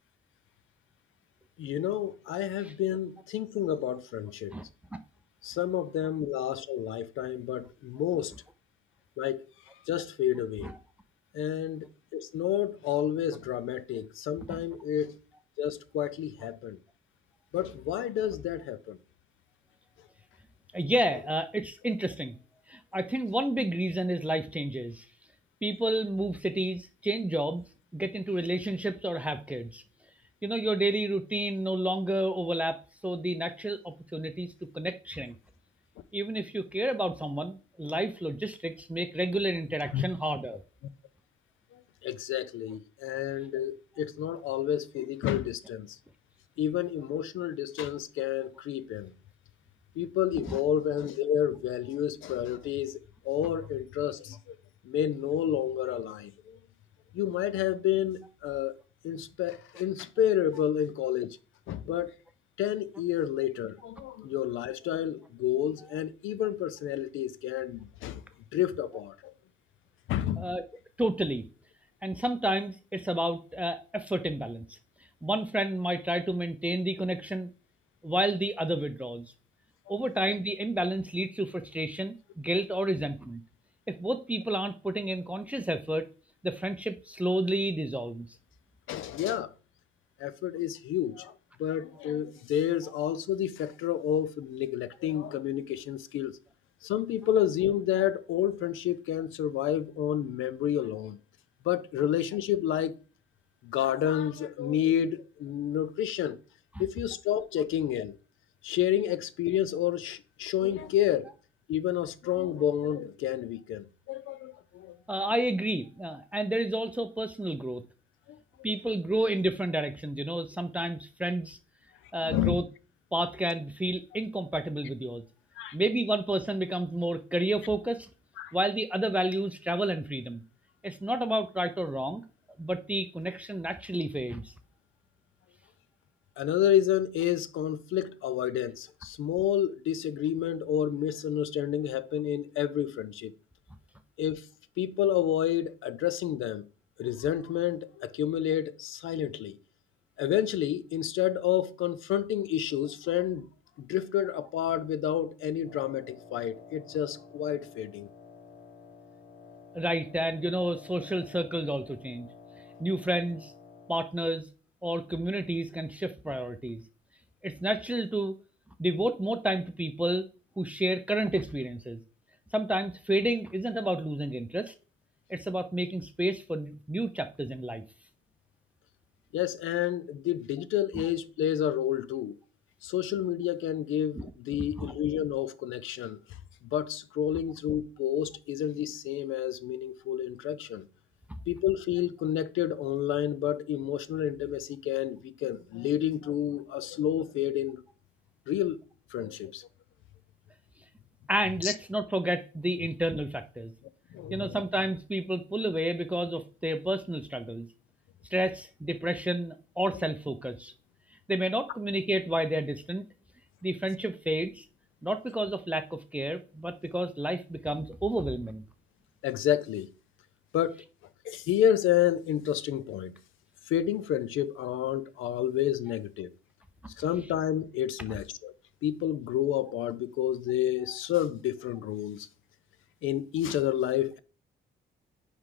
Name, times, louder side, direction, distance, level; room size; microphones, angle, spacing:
voice 1, 1.6-4.5 5.4-8.3 9.2-9.4 9.9-10.7 11.3-11.9 12.1-15.2 15.6-16.8 17.5-19.0 39.9-40.0 41.7-46.0 46.6-49.1 50.0-53.0 53.2-54.6 54.8-56.6 57.1-58.7 59.0-61.4 61.7-62.2 62.6-68.2 68.5-69.3 70.1-70.5 88.9-89.5 90.2-91.3 91.6-96.3 96.8-101.2 101.7-103.0 103.6-106.4 106.8-108.2 108.6-111.3 111.7-115.0 118.3-118.4 122.2-122.6 125.6-125.8 128.4-128.5 136.4-143.3 144.2-144.5 144.8-146.7 147.0-149.6 150.2-153.5 153.8-158.1 179.3-182.4 182.8-186.2 186.7-190.9 191.5-197.8 198.5-198.8 199.1-199.7 201.6-201.7 204.1-204.6 219.2-219.9 220.5-220.8 221.2-223.1 223.7-226.3 227.0-228.5 228.8-232.3 233.0-234.2, left 11 dB, 85° left, 0.5 m, -30 dB
voice 2, 20.7-22.3 22.7-25.0 25.6-27.6 27.9-29.8 30.4-34.5 34.7-35.3 36.1-40.6 50.5-50.6 70.4-70.6 71.0-71.5 72.0-74.8 75.2-77.5 78.0-79.3 79.9-83.4 83.9-86.1 86.4-88.3 106.8-106.9 115.1-117.8 118.6-121.6 122.1-122.6 123.1-125.2 125.7-128.1 128.5-130.4 130.8-132.2 132.6-134.5 159.7-162.3 162.8-163.5 163.9-164.5 164.8-166.8 167.4-168.4 168.8-170.2 170.6-172.0 172.5-174.7 175.3-177.8 184.8-184.9 201.3-203.7 204.3-207.7 208.3-210.7 211.3-213.1 213.6-214.6 215.0-218.6, right 1 dB, 5° right, 0.5 m, -30 dB
Wind instrument woodwind instrument, 155.6-164.2, left 5 dB, 55° left, 1.1 m, -51 dB
9.6 x 3.3 x 3.8 m
cardioid pair, 95°, 20 cm